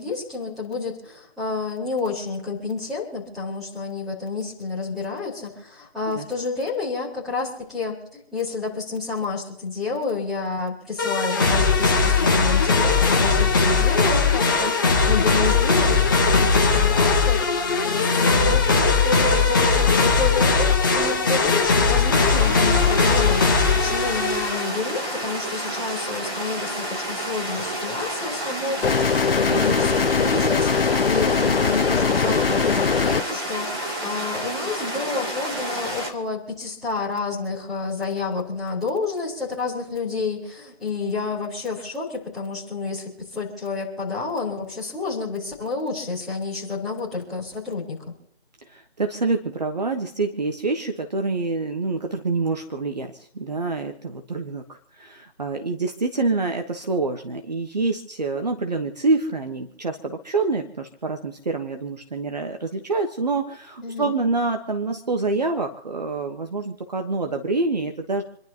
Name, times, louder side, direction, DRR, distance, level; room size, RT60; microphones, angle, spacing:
voice 1, 0.0-48.1 63.8-64.1, left 4 dB, ahead, -10 dB, 4.6 m, -30 dB
sound 1, 11.0-24.7, left 4 dB, 20° left, 1.3 m, -19 dB
sound 2, 22.1-36.1, right 1 dB, 20° right, 3.1 m, -30 dB
sound 3, 28.8-33.2, left 5 dB, 60° left, 0.6 m, -21 dB
voice 2, 48.6-68.2, right 3 dB, 40° right, 4 dB, 1.3 m, -26 dB
28.5 x 12.0 x 3.0 m, 0.76 s
figure-of-eight pair, 165°, 33 cm